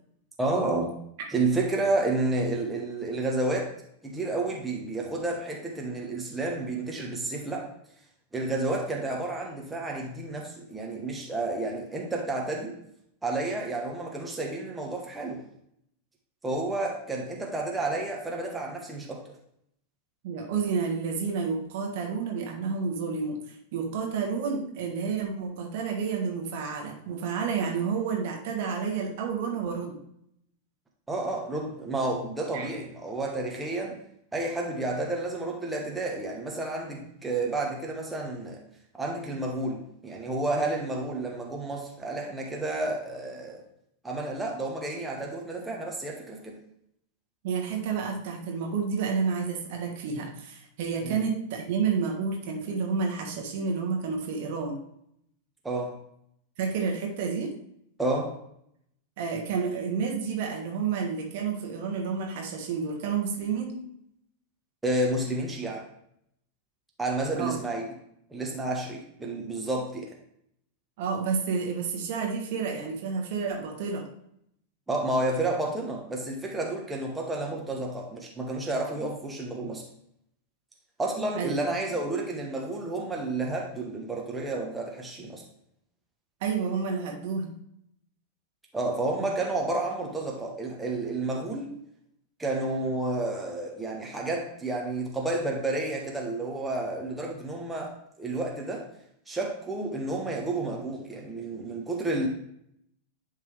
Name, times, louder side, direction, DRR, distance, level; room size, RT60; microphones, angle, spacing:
voice 1, 0.4-0.9 1.3-3.7 4.0-7.7 8.3-12.7 13.2-15.4 16.4-19.2 31.1-34.0 34.3-38.6 39.0-43.6 44.0-46.6 51.0-51.2 55.6-55.9 58.0-58.3 64.8-65.9 67.0-67.9 68.3-70.1 74.9-79.8 81.0-85.4 88.7-91.7 92.4-98.9 99.3-102.3, right 2 dB, 10° right, -1 dB, 1.2 m, -30 dB
voice 2, 20.2-30.0 32.5-32.7 47.4-54.8 56.6-57.5 59.2-63.7 67.3-67.6 71.0-74.0 81.3-81.6 86.4-87.5 89.2-89.3, right 5 dB, 50° right, 1 dB, 1.5 m, -30 dB
11.0 x 3.7 x 3.3 m, 0.73 s
figure-of-eight pair, 90°, 0 cm